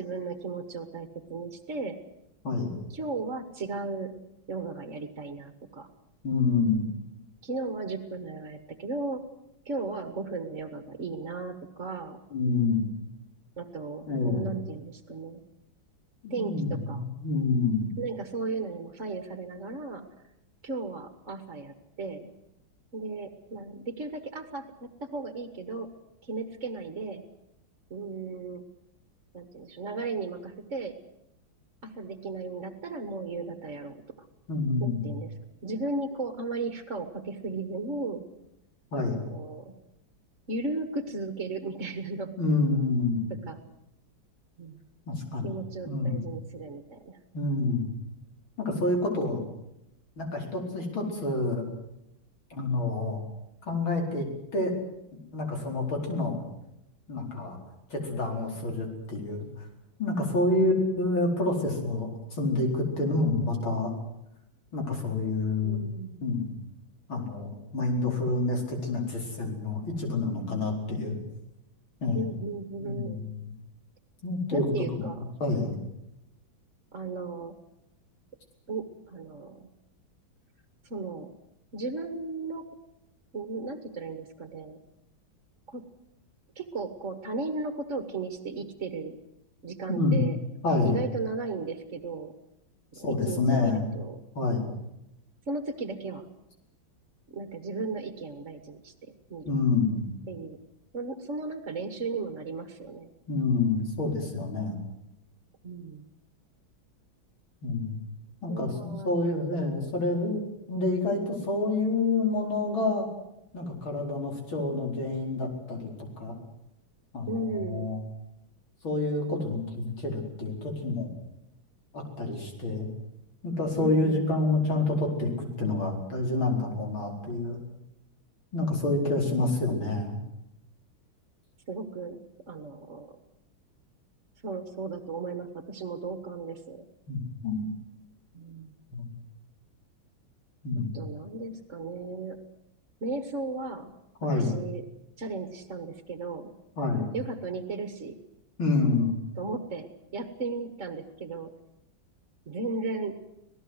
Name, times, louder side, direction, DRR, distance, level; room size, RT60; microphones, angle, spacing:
voice 1, 0.0-2.0 2.9-4.1 4.5-5.9 7.4-9.2 9.7-12.2 13.6-15.4 16.3-17.0 18.0-20.1 20.6-22.3 22.9-25.9 26.2-27.2 27.9-28.6 29.3-30.9 31.8-34.3 34.8-35.3 35.6-38.2 38.9-39.7 40.5-42.4 43.5-43.6 44.6-44.8 45.4-47.2 48.6-49.0 60.6-60.8 65.6-66.2 72.1-73.2 74.5-75.3 76.9-77.5 78.7-79.7 80.9-81.3 81.7-82.6 83.3-84.8 85.7-85.8 86.6-89.2 89.6-90.4 90.8-92.3 92.9-94.2 95.5-96.3 97.3-99.4 100.3-100.6 100.9-103.1 105.6-106.1 108.5-109.1 117.3-117.9 123.8-124.4 131.7-133.1 134.4-136.9 138.3-138.7 140.8-142.4 143.0-143.9 144.3-144.8 145.2-146.5 147.1-148.2 149.0-149.1 149.4-149.9 150.1-151.5 152.5-153.1, right 3 dB, 40° right, 8 dB, 1.8 m, -35 dB
voice 2, 6.2-6.9 12.3-12.9 14.1-14.5 16.2-17.9 34.5-35.1 38.9-39.2 42.4-43.3 45.1-45.6 45.9-46.2 47.3-47.9 48.6-49.4 50.2-51.6 52.5-53.2 53.7-54.3 54.5-54.7 55.3-56.4 57.1-57.6 57.9-59.7 60.0-63.9 64.7-65.8 66.2-66.5 67.1-71.2 72.0-72.3 72.8-73.5 74.2-74.7 75.4-75.8 89.9-90.3 90.6-91.0 93.0-93.8 94.4-94.7 99.4-100.1 103.3-104.7 107.6-108.0 108.4-113.1 113.5-115.9 116.2-116.4 117.1-118.0 118.8-121.1 121.9-122.9 123.4-127.6 128.5-130.2 137.1-137.7 138.9-139.1 140.6-141.0 144.2-144.6 146.8-147.1 148.6-149.1, left 3 dB, 75° left, 2 dB, 5.5 m, -28 dB
26.5 x 18.0 x 8.0 m, 0.83 s
omnidirectional pair, 2.2 m